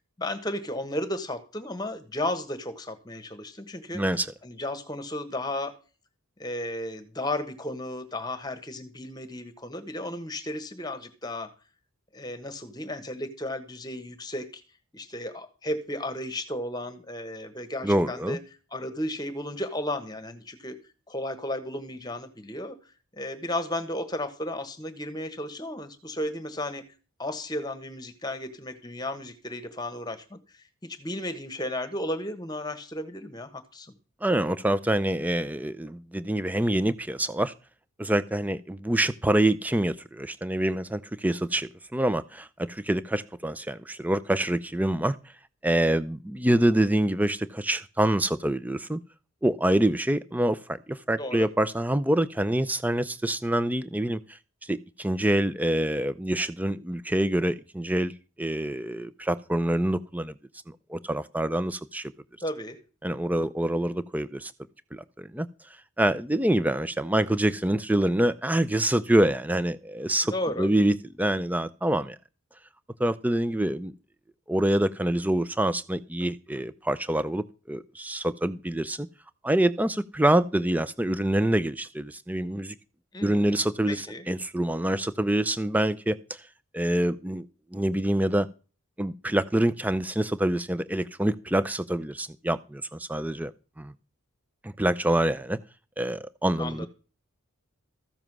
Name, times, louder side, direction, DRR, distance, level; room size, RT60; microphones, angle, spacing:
voice 1, 0.2-4.0 4.4-5.7 6.4-11.5 12.1-14.6 14.9-18.4 18.7-20.8 21.1-26.8 27.2-33.9 51.2-51.5 62.4-62.8 70.2-70.7 83.1-83.6 83.9-84.3 96.6-96.9, left 1 dB, 20° left, 10 dB, 1.3 m, -34 dB
voice 2, 3.9-4.3 17.8-18.4 34.2-37.5 38.0-45.2 45.6-49.0 49.4-54.2 54.6-58.1 58.4-60.3 60.9-62.1 63.0-64.5 64.9-65.5 66.0-70.3 70.6-72.2 73.0-73.9 74.5-79.1 79.4-82.7 83.2-86.2 86.7-87.5 87.7-88.5 89.0-93.5 93.8-93.9 94.6-95.6 96.0-96.9, right 1 dB, 5° right, 15 dB, 0.5 m, -26 dB
14.0 x 7.2 x 6.1 m, 0.35 s
head